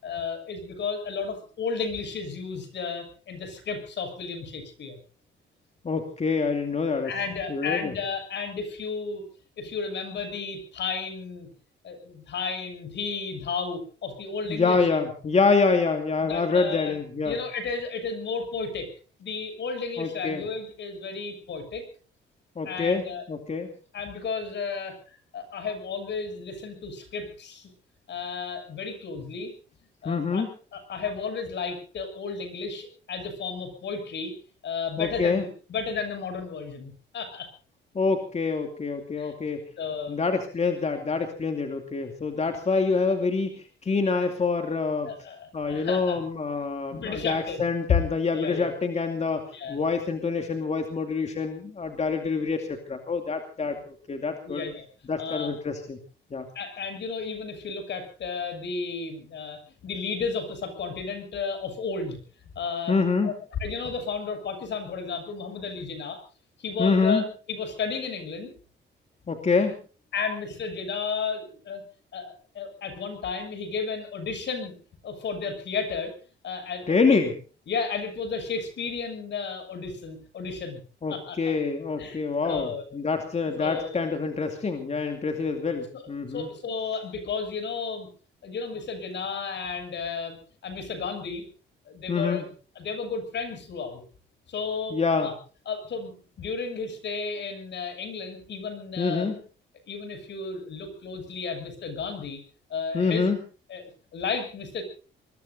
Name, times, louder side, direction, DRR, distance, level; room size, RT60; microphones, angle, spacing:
voice 1, 0.0-5.0 7.0-9.2 9.6-11.5 11.8-15.0 16.2-17.0 17.2-18.9 19.2-21.8 22.6-23.2 23.9-27.7 28.1-29.5 30.0-30.5 30.7-34.3 34.6-37.5 39.2-39.3 39.8-40.2 45.0-46.2 46.9-48.0 48.3-48.7 49.5-49.8 53.7-53.8 54.4-54.9 55.2-55.5 56.5-62.2 62.5-63.0 63.2-63.3 63.6-66.2 66.6-68.5 70.1-71.8 72.1-74.7 75.0-76.1 76.4-77.2 77.7-80.8 81.1-81.4 82.0-82.2 82.4-82.9 83.6-84.0 85.9-86.0 86.3-88.1 88.4-91.4 91.9-92.4 92.7-94.0 94.5-95.3 95.6-96.1 96.4-99.3 99.9-102.4 102.7-103.3 103.7-104.8, left 5 dB, 65° left, 9 dB, 6.9 m, -33 dB
voice 2, 5.8-7.1 7.5-7.9 14.5-17.4 20.0-20.4 22.6-23.0 23.3-23.7 30.0-30.5 35.0-35.4 37.9-39.6 40.1-45.1 45.5-54.7 55.1-56.0 56.3-56.4 62.9-63.3 66.8-67.2 69.3-69.8 76.9-77.3 81.0-86.5 92.1-92.4 94.9-95.3 99.0-99.4 102.9-103.4, left 4 dB, 35° left, 4 dB, 2.6 m, -26 dB
25.0 x 21.5 x 2.7 m, 0.38 s
cardioid pair, 90°, 20 cm